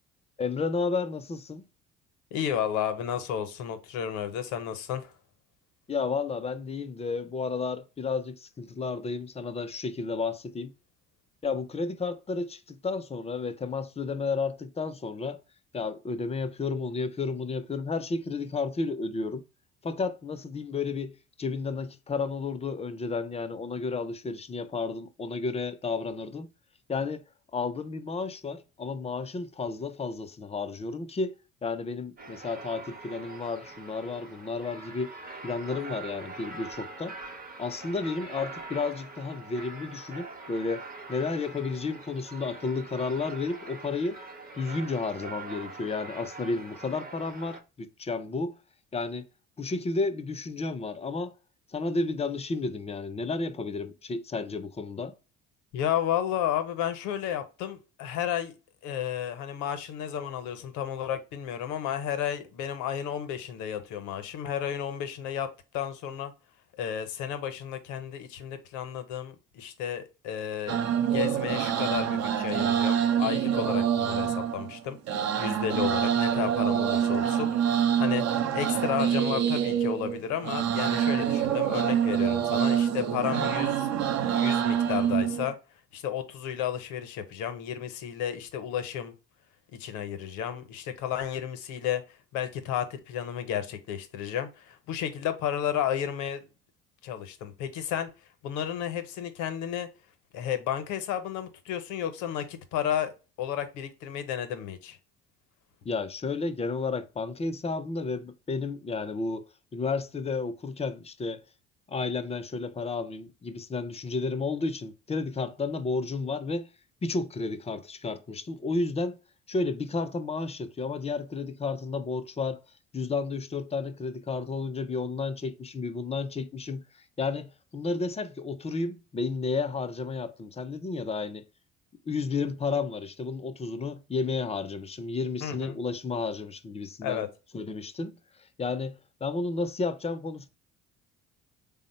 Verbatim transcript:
Emre, ne haber, nasılsın? İyi vallahi abi, nasıl olsun, oturuyorum evde. Sen nasılsın? Ya valla ben deyim de bu aralar birazcık sıkıntılardayım. Sana da şu şekilde bahsedeyim. Ya bu kredi kartları çıktıktan sonra ve temassız ödemeler arttıktan sonra ya ödeme yapıyorum, onu yapıyorum, bunu yapıyorum. Her şeyi kredi kartıyla ödüyorum. Fakat nasıl diyeyim, böyle bir cebinde nakit paran olurdu önceden, yani ona göre alışverişini yapardın, ona göre davranırdın. Yani aldığım bir maaş var ama maaşın fazla fazlasını harcıyorum ki yani benim mesela tatil planım var, şunlar var, bunlar var gibi planlarım var yani bir birçokta. Aslında benim artık birazcık daha verimli düşünüp böyle neler yapabileceğim konusunda akıllı kararlar verip o parayı düzgünce harcamam gerekiyor. Yani aslında benim bu kadar param var, bütçem bu. Yani bu şekilde bir düşüncem var ama sana da bir danışayım dedim yani. Neler yapabilirim şey, sence bu konuda? Ya vallahi abi, ben şöyle yaptım. Her ay e, hani maaşını ne zaman alıyorsun tam olarak bilmiyorum ama her ay benim ayın on beşinde yatıyor maaşım. Her ayın on beşinde yattıktan sonra e, sene başında kendi içimde planladığım işte e, gezmeye şu kadar bir bütçe ayıracağım. Aylık olarak bunları hesaplamıştım. Yüzdeli olarak ne kadar param olursa olsun. Hani ekstra harcamalar tabii ki olabilir ama yani şöyle düşündüm, örnek veriyorum sana, işte param yüz yüz miktardaysa işte otuzuyla alışveriş yapacağım. yirmisiyle işte ulaşım için ayıracağım. İşte kalan yirmisiyle belki tatil planımı gerçekleştireceğim. Bu şekilde paraları ayırmaya çalıştım. Peki sen bunların hepsini kendini he, banka hesabında mı tutuyorsun, yoksa nakit para olarak biriktirmeyi denedin mi hiç? Ya şöyle, genel olarak banka hesabımda ve benim yani bu üniversitede okurken işte ailemden şöyle para almayayım gibisinden düşüncelerim olduğu için kredi kartlarına borcum var ve birçok kredi kartı çıkartmıştım. O yüzden şöyle bir karta maaş yatıyor ama diğer kredi kartında borç var. Cüzdanda üç dört tane kredi kartı olunca bir ondan çekmişim, bir bundan çekmişim. Yani bunları desem ki oturayım benim neye harcama yaptım. Sen dedin ya da aynı yüz birim param var, işte bunun otuzunu yemeğe harcamışım, Hı yirmisini hı. ulaşıma harcamışım gibisinden Evet. söylemiştin. Yani ben bunu nasıl yapacağım konusunda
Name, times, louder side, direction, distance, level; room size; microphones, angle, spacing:
voice 1, 0.4-1.6 5.9-10.7 11.4-15.4 15.7-19.4 19.8-26.5 26.9-27.2 27.5-31.3 31.6-35.1 35.4-37.2 37.6-44.2 44.5-48.6 48.9-49.3 49.6-51.3 51.7-55.1 105.8-109.5 109.7-111.4 111.9-116.7 117.0-119.2 119.5-122.6 122.9-126.8 127.2-131.4 132.1-137.2 137.5-138.2 138.6-140.5, left 4 dB, 20° left, 0.4 m, -32 dB
voice 2, 2.3-5.1 55.7-58.6 58.8-66.3 66.8-75.0 75.4-83.9 84.2-85.6 85.9-89.1 89.8-96.5 97.0-98.1 98.4-99.9 100.3-105.0 135.4-135.8 137.0-137.3, left 9 dB, 80° left, 0.7 m, -32 dB
sound 1, 32.2-47.6, right 3 dB, 30° right, 0.8 m, -43 dB
sound 2, 70.7-85.5, right 9 dB, 60° right, 0.6 m, -26 dB
3.4 x 2.1 x 4.1 m
supercardioid pair, 70°, 30 cm